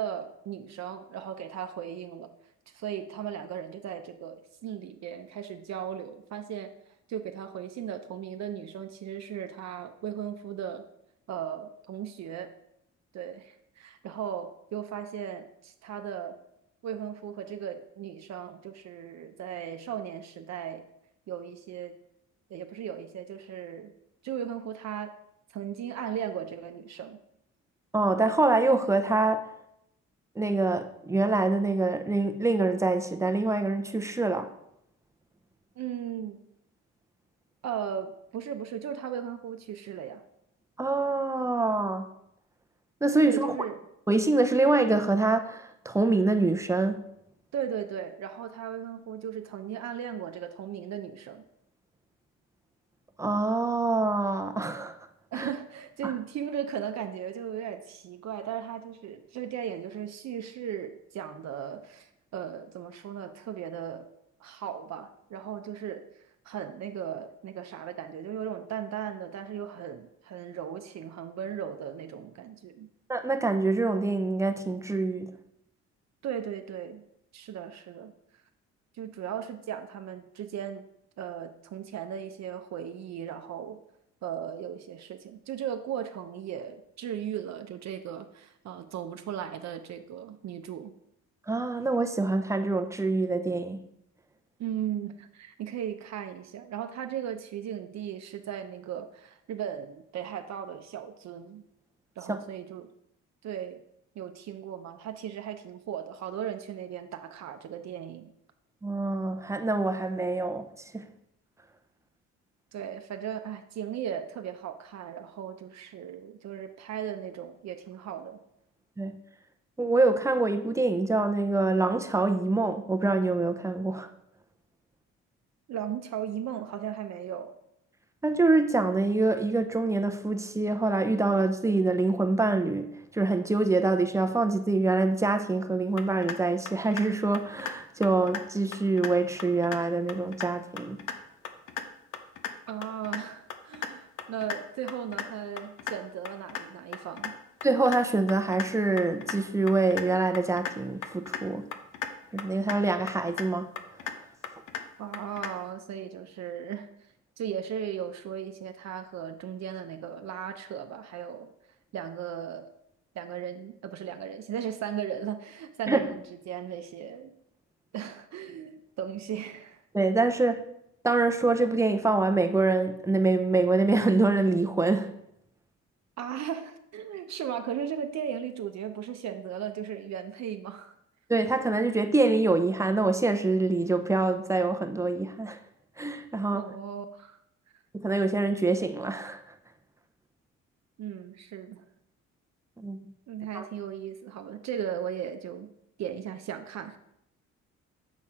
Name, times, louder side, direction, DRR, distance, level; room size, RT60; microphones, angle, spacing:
voice 1, 0.0-2.3 2.7-6.7 7.1-10.8 11.3-12.5 13.1-16.4 16.8-20.8 21.3-22.0 22.5-23.9 24.2-25.1 25.5-27.2 35.8-36.4 37.6-40.2 43.2-43.8 47.5-51.4 55.3-64.1 64.4-66.1 66.5-72.9 76.2-77.0 77.3-78.1 79.0-80.8 81.2-83.8 84.2-90.9 94.6-101.6 102.2-102.9 103.4-103.8 104.2-108.3 112.7-118.4 125.7-127.5 142.7-147.4 155.0-156.9 157.4-161.5 161.9-162.7 163.1-167.3 167.9-169.8 176.2-180.9 186.5-187.4 191.0-191.9 193.3-195.7 196.0-197.0, right 9 dB, 65° right, 7 dB, 0.6 m, -37 dB
voice 2, 27.9-29.5 30.4-34.5 40.8-42.0 43.0-43.6 44.1-47.1 53.2-55.0 55.3-55.5 56.0-56.1 73.1-75.3 91.5-93.8 102.3-102.4 108.8-110.7 110.9-111.0 119.0-119.2 119.8-124.1 128.2-141.0 147.6-151.7 152.3-153.7 165.9-166.0 169.9-170.6 171.0-175.1 181.3-185.6 186.0-186.7 187.9-189.4 192.8-193.0 193.5-193.7, right 3 dB, 10° right, 6 dB, 0.7 m, -25 dB
sound 1, 136.0-136.4 136.7-137.1 137.3-137.7 138.0-138.4 138.7-139.1 139.4-139.8 140.1-140.5 140.8-141.1 141.4-141.8 142.1-142.5 142.8-143.2 143.5-143.9 144.2-144.6 144.9-145.3 145.6-145.9 146.2-146.6 146.9-147.3 147.6-148.0 148.3-148.7 149.0-149.4 149.7-150.0 150.3-150.7 151.0-151.4 151.7-152.1 152.4-152.8 153.1-153.4 153.8-154.2 154.4-154.8 155.1-155.5, left 8 dB, 90° left, 0.7 m, -35 dB
7.1 x 4.2 x 4.8 m, 0.77 s
cardioid pair, 90°, 30 cm